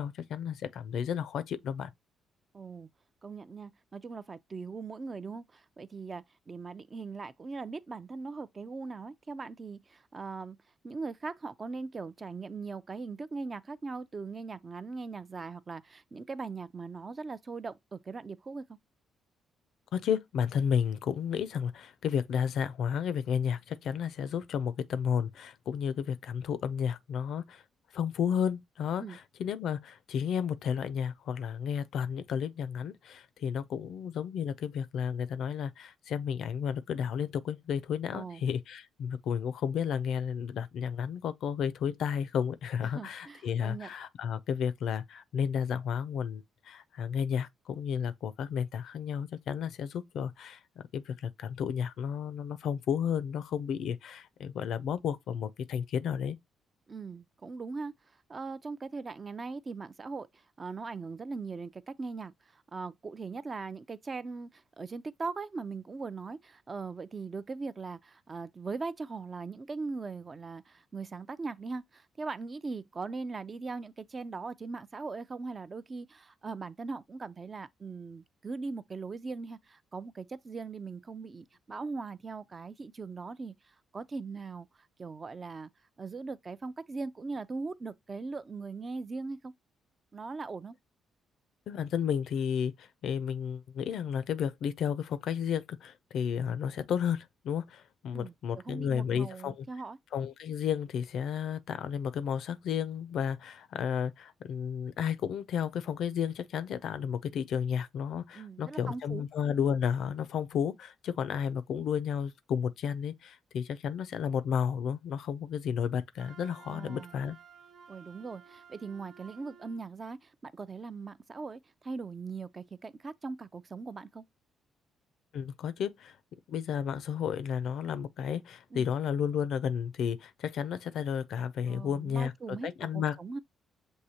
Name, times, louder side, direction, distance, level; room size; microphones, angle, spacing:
voice 1, 0.0-1.9 19.9-27.6 27.9-50.6 50.9-56.4 91.7-99.7 100.1-117.4 125.3-126.2 126.5-133.4, left 8 dB, 70° left, 0.4 m, -32 dB
voice 2, 2.5-2.9 3.2-10.6 10.8-18.8 29.0-29.2 38.1-38.4 42.8-43.9 56.9-57.9 58.3-84.7 85.0-85.7 86.0-89.5 90.1-90.8 98.1-98.3 98.6-100.0 108.3-109.2 116.7-117.1 117.9-124.2 128.7-128.9 131.7-133.4, right 4 dB, 35° right, 0.4 m, -40 dB
Wind instrument woodwind instrument, 116.1-119.9, right 7 dB, 80° right, 0.8 m, -55 dB
6.4 x 2.7 x 2.8 m
cardioid pair, 90°, 0 cm